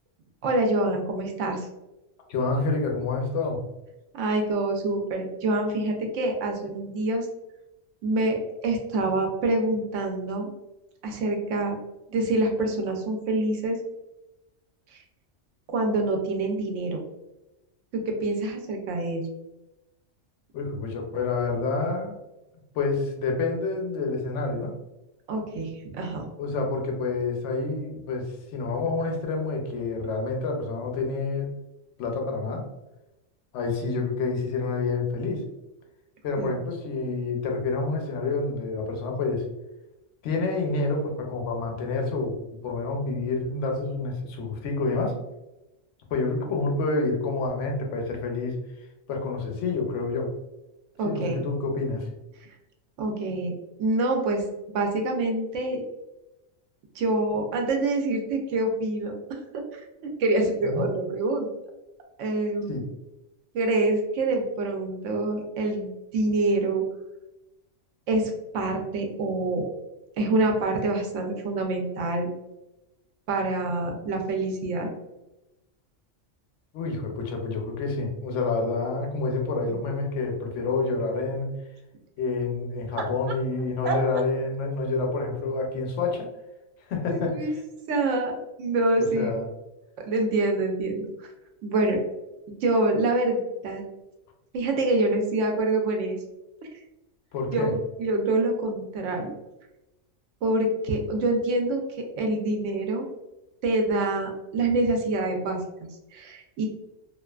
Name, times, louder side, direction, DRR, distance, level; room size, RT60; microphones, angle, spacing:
voice 1, 0.4-1.7 4.1-7.3 8.0-10.5 11.0-11.7 12.1-13.8 14.9-15.0 15.7-17.0 17.9-19.2 25.3-26.3 36.4-36.5 51.0-51.4 53.0-53.5 53.8-55.8 57.0-59.2 59.5-59.8 60.2-61.5 62.2-62.7 63.5-66.8 68.1-69.7 70.2-72.3 73.3-74.9 79.7-79.8 83.8-84.0 87.1-87.6 87.9-88.3 88.6-89.3 90.1-91.3 91.6-92.0 92.5-93.8 94.5-96.2 97.5-99.3 100.4-101.8 102.2-103.1 103.6-105.6 106.1-106.7, right 2 dB, 80° right, 2 dB, 0.9 m, -26 dB
voice 2, 2.3-3.6 20.5-22.1 22.7-24.7 26.4-31.5 32.0-32.6 33.5-35.4 36.2-39.4 40.2-45.1 46.1-48.6 49.1-50.3 51.0-52.1 60.6-60.9 62.7-62.8 76.7-81.5 82.2-86.3 86.9-87.3 89.0-89.5 97.3-97.7, left 3 dB, 75° left, 2 dB, 0.9 m, -28 dB
2.4 x 2.3 x 2.2 m, 0.95 s
omnidirectional pair, 1.3 m